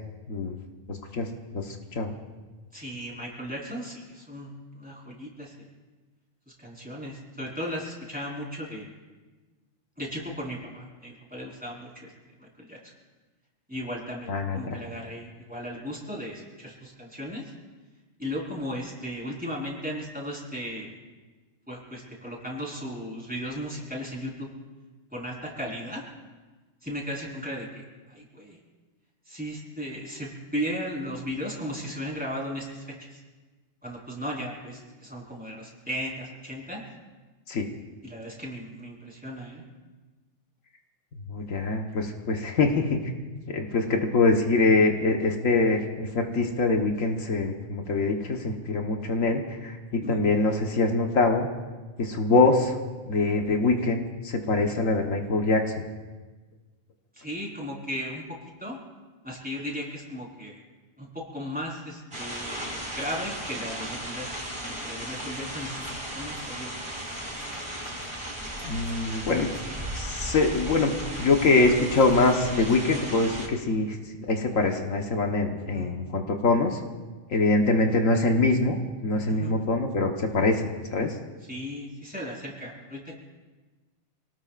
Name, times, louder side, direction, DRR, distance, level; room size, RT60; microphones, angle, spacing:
voice 1, 0.9-1.3 1.5-2.1 14.3-14.8 37.5-37.7 41.3-43.1 43.5-51.5 52.0-52.8 53.1-55.6 68.6-69.5 69.9-74.0 74.2-76.8 77.3-81.1, left 3 dB, 80° left, 3 dB, 1.6 m, -24 dB
voice 2, 2.7-5.7 6.6-8.9 10.0-12.1 12.4-12.9 13.7-17.5 18.2-21.0 21.7-24.5 25.1-26.0 26.8-28.6 29.3-33.2 33.8-36.8 38.0-39.6 50.0-50.2 53.5-53.7 54.5-54.6 57.1-58.2 58.6-58.8 59.2-60.6 61.0-65.9 66.1-66.8 75.7-76.0 79.3-79.5 81.5-83.1, equal, 5° right, -4 dB, 4.2 m, -36 dB
sound 1, 62.1-73.5, right 1 dB, 20° right, 2.9 m, -36 dB
27.5 x 18.5 x 2.5 m, 1.3 s
omnidirectional pair, 1.3 m